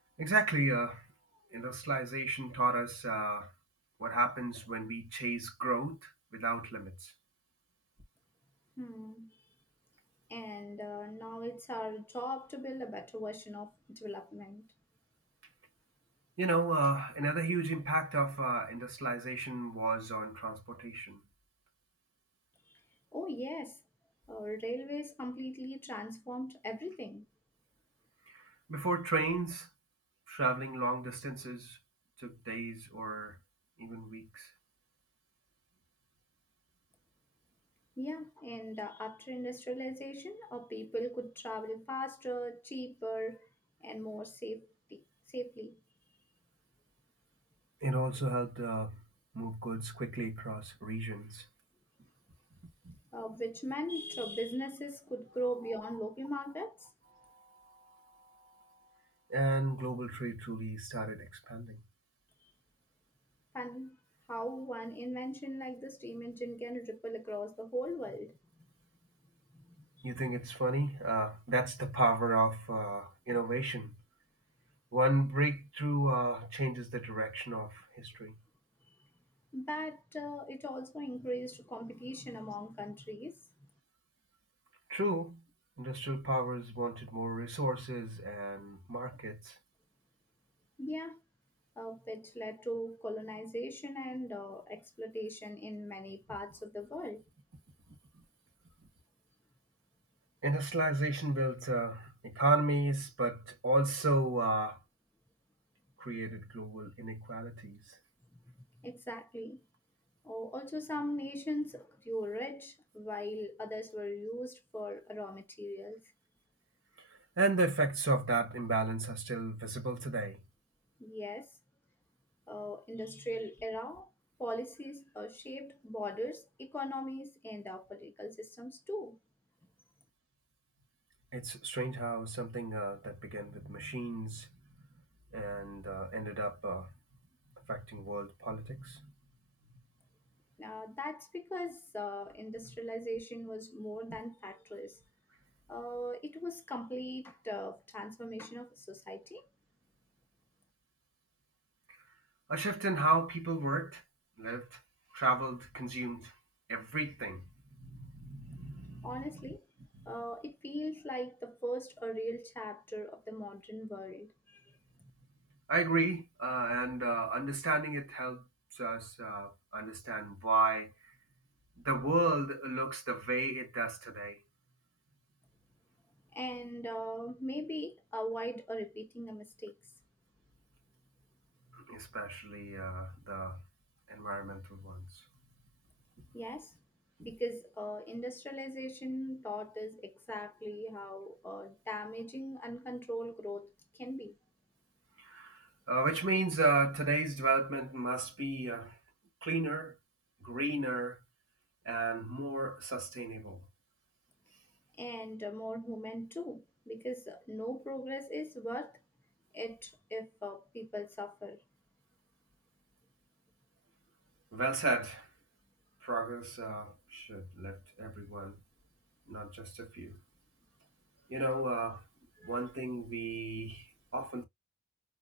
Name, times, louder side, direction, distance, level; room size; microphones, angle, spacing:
voice 1, 0.2-1.0 1.5-3.5 4.0-7.1 16.4-21.2 28.3-28.4 28.7-29.7 30.3-31.8 32.2-33.3 33.8-34.5 47.8-49.0 49.3-51.4 52.8-53.0 59.3-61.8 70.0-74.0 74.9-78.4 84.9-85.4 85.8-89.5 100.4-104.8 106.0-107.8 117.4-120.4 131.3-134.5 135.3-136.9 137.7-139.1 152.5-154.0 154.4-154.8 155.1-156.3 156.7-157.4 157.8-159.3 165.7-168.4 168.7-170.9 171.8-174.4 181.7-183.6 184.1-185.0 195.2-195.6 195.9-199.0 199.4-199.9 200.4-201.2 201.8-203.6 214.5-215.3 216.0-218.6 219.3-220.2 221.3-222.0 222.4-223.8 224.1-224.4, right 2 dB, 80° right, 1.2 m, -33 dB
voice 2, 8.8-9.3 10.3-14.7 22.7-22.8 23.1-23.8 24.3-27.3 38.0-43.5 43.8-45.8 53.1-56.9 62.4-62.5 63.5-64.0 64.3-68.4 69.5-70.2 73.3-73.4 79.5-83.4 90.8-91.2 91.8-97.2 108.8-109.6 110.2-116.1 121.0-121.6 122.5-124.1 124.4-129.2 140.6-145.0 145.7-149.5 159.0-159.7 160.1-164.7 176.3-179.7 186.3-186.8 187.2-194.4 205.0-209.0 209.5-211.6 222.4-222.6, equal, 10° left, 0.3 m, -40 dB
4.8 x 2.1 x 2.5 m
head